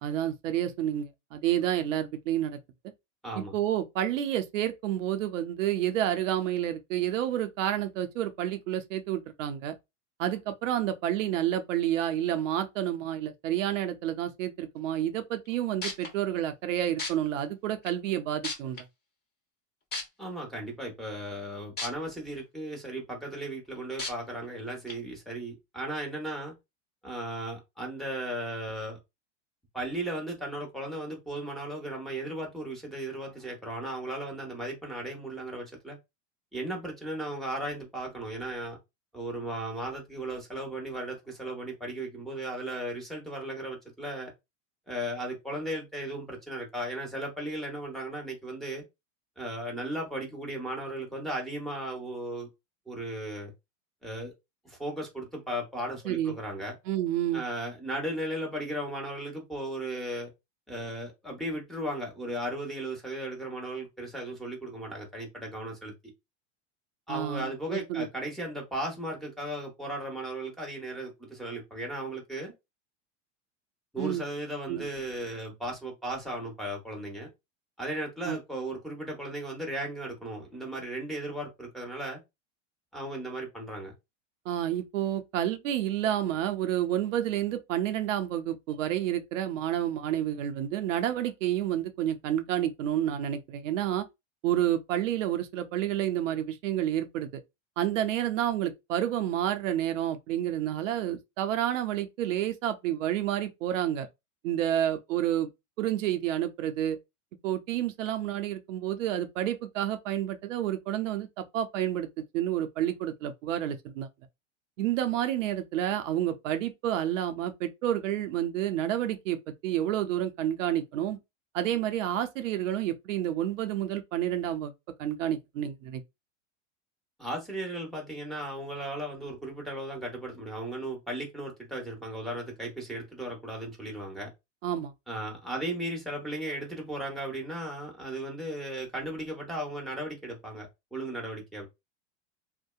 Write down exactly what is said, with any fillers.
அதான் சரியா சொன்னீங்க. அதே தான் எல்லார் வீட்லயும் நடக்குது. ஆமா. இப்போ பள்ளிய சேர்க்கும்போது வந்து எது அருகாமையில இருக்கு, ஏதோ ஒரு காரணத்த வச்சு ஒரு பள்ளிக்குள்ள சேர்த்து விட்டுர்றாங்க. அதுக்கப்புறம் அந்த பள்ளி நல்ல பள்ளியா, இல்ல மாத்தணுமா, இல்ல சரியான இடத்துல தான் சேர்த்துருக்குமா, இத பத்தியும் வந்து பெற்றோர்கள் அக்கறையா இருக்கணும்ல. அது கூட கல்விய பாதிக்கும்ல. ஆமா. கண்டிப்பா. இப்ப பண வசதி இருக்கு. சரி பக்கத்திலேயே வீட்ல கொண்டு போய் பார்க்குறாங்க. எல்லாம் சரி சரி. ஆனா என்னன்னா, ஆ அந்த பள்ளியில வந்து தன்னோட குழந்தை வந்து போதுமான அளவுக்கு நம்ம எதிர்பார்த்து ஒரு விஷயத்த எதிர்பார்த்து சேர்க்கிறோம். ஆனா அவங்களால வந்து அந்த மதிப்பெண் அடைய முடியலங்கிற பட்சத்தில, என்ன பிரச்சனைன்னு அவங்க ஆராய்ந்து பார்க்கணும். ஏன்னா, ஒரு மா மாதத்துக்கு இவ்வளவு செலவு பண்ணி, வருடத்துக்கு செலவு பண்ணி படிக்க வைக்கும்போது, அதில ரிசல்ட் வரலங்கிற பட்சத்தில, அது குழந்தைகள்ட்ட எதுவும் பிரச்சனை இருக்கா? ஏன்னா சில பள்ளிகள்ல என்ன பண்றாங்கன்னா, இன்னைக்கு வந்து அ நல்லா படிக்கக்கூடிய மாணவர்களுக்கு வந்து அதிகமா ஒ ஒரு அ ஃபோக்கஸ் குடுத்து ப பாடம் சொல்லிக் சரி. குடுக்குறாங்க. ம், ம். அ நடுநிலையில படிக்கிற மாணவர்களுக்கு இப்போ ஒரு அ அப்படியே விட்டுருவாங்க. ஒரு அறுபது, எழுபது சதவீதம் எடுக்கிற மாணவர்களுக்கு பெருசா எதுவும் சொல்லிக் குடுக்க மாட்டாங்க, தனிப்பட்ட கவனம் செலுத்தி. ஆ அவங்க அதுபோக சரியா க சொன்னீங்க. கடைசியா அந்த பாஸ் மார்க்குக்காக போராடுற மாணவர்களுக்கு அதிக நேரம் குடுத்து செலவழிப்பாங்க. ஏன்னா, அவங்களுக்கு ம். நூறு சதவீதம் வந்து சொல்லுங்க. பாஸ் பாஸ் ஆகணும் ப குழந்தைங்க. அதே நேரத்தில ஆ. கொ ஒரு குறிப்பிட்ட குழந்தைங்க வந்து ரேங்கும் எடுக்கணும். இந்த மாரி ரெண்டு எதிர்பார்ப்பு இருக்கிறதுனால, அவங்க இந்த மாரி பண்றாங்க. ஆ இப்போ கல்வி இல்லாம ஒரு ஒன்பதிலேருந்து பன்னிரண்டாம் வகுப்பு வரை இருக்கிற மாணவ, மாணவிகள் வந்து நடவடிக்கையும் வந்து கொஞ்சம் கண்காணிக்கணும்னு நான் நினைக்கிறேன். ஏன்னா, ஒரு பள்ளியில ஒரு சில பள்ளிகள்ல இந்த மாரி விஷயங்கள் ஏற்படுது. அந்த நேரம் தான் அவங்களுக்கு பருவம் மாறுற நேரம் அப்படிங்கிறதுனால, தவறான வழிக்கு லேசா அப்படி வழி மாறி போறாங்க. இந்த ஒரு குறுஞ்செய்தி அனுப்புறது, இப்போ டீம்ஸ் எல்லாம் முன்னாடி இருக்கும்போது, அது படிப்புக்காக பயன்பட்டத ஒரு குழந்தை வந்து தப்பா பயன்படுத்துச்சுன்னு ஒரு பள்ளிக்கூடத்தில புகார் அளிச்சிருந்தாங்க. இந்த மாரி நேரத்துல அவங்க படிப்பு அல்லாம பெற்றோர்கள் வந்து நடவடிக்கைய பத்தி எவ்வளோ தூரம் கண்காணிக்கணும்? அதே மாரி ஆசிரியர்களும் எப்படி இந்த ஒன்பது முதல் பன்னிரண்டாம் வகுப்ப கண்காணிக்கணும்னு நீங்க நினைக்கிறீங்க? ஆசிரியர்கள் பார்த்தீங்கன்னா, அவங்களால வந்து ஒரு குறிப்பிட்ட அளவு தான் கட்டுப்படுத்த முடியும். அவங்கன்னு பள்ளிக்குன்னு ஒரு திட்டம் வச்சிருப்பாங்க. உதாரணத்துக்கு கைபேசி எடுத்துட்டு வரக்கூடாதுன்னு சொல்லிருவாங்க. ஆமா. அ அதையும் மீறி சில பிள்ளைங்க எடுத்துட்டு போறாங்க அப்டின்னா, அது வந்து கண்டுபிடிக்கப்பட்டா அவங்க நடவடிக்கை எடுப்பாங்க. ஒழுங்கு நடவடிக்கை.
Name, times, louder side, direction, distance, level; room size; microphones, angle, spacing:
voice 1, 0.0-2.6 3.4-9.7 10.2-18.8 56.0-56.4 56.9-57.4 67.1-68.1 74.0-74.2 74.7-74.9 78.2-78.4 84.5-94.1 94.4-97.4 97.8-104.1 104.4-105.5 105.8-107.0 107.4-112.1 112.3-114.1 114.8-121.2 121.5-124.7 125.0-126.0 134.6-134.9, right 11 dB, 80° right, 0.6 m, -29 dB
voice 2, 3.2-3.6 20.2-26.5 27.0-29.0 29.7-36.0 36.5-38.8 39.1-44.3 44.9-48.8 49.4-52.5 52.9-53.5 54.0-54.3 54.6-56.8 57.3-60.3 60.7-65.9 67.1-72.5 73.9-77.3 77.8-82.2 82.9-83.9 127.2-134.3 135.1-141.7, right 1 dB, ahead, 1.0 m, -36 dB
sound 1, 15.4-15.5 15.8-16.1 17.0-17.1 17.9-18.0 18.4-18.8 19.9-20.0 21.8-21.9 22.4-22.5 24.0-24.1 24.9-25.0, left 3 dB, 25° left, 1.0 m, -33 dB
2.7 x 2.1 x 2.3 m
hypercardioid pair, 105°, 37 cm